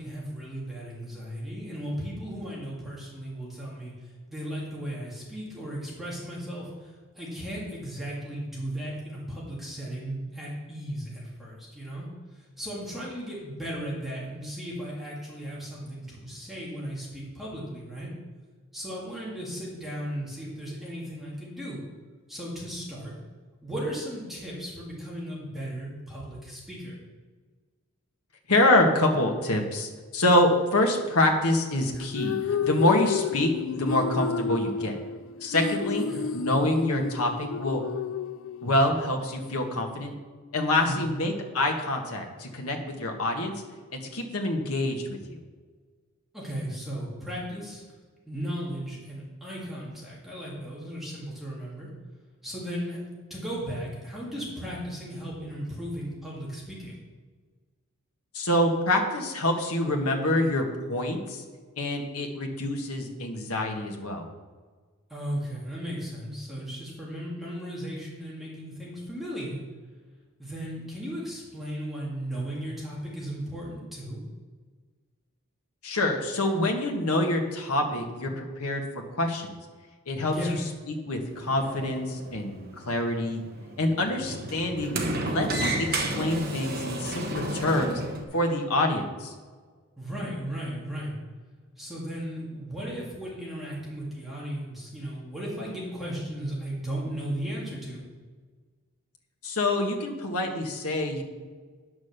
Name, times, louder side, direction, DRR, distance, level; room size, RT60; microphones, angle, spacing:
voice 1, 0.0-12.1 12.6-18.1 18.7-21.8 22.3-23.2 23.6-27.0 36.1-36.4 40.8-41.1 46.3-47.8 48.3-51.9 52.4-53.0 53.3-57.0 65.1-69.6 70.4-74.2 80.3-80.5 88.3-88.4 90.0-91.2 91.8-98.0, equal, ahead, -6 dB, 2.2 m, -36 dB
voice 2, 28.5-35.0 35.4-36.1 36.3-37.8 38.6-40.1 40.5-43.5 43.9-45.4 58.3-61.4 61.8-64.2 75.8-78.8 79.1-79.5 80.1-80.3 80.9-83.4 83.8-88.0 88.3-89.3 99.4-101.2, left 1 dB, 80° left, 2 dB, 1.6 m, -26 dB
sound 1, 31.9-39.0, left 6 dB, 60° left, 0.3 m, -31 dB
Sliding door, 81.2-88.2, right 1 dB, 45° right, 1.2 m, -33 dB
9.5 x 6.4 x 6.7 m, 1.5 s
head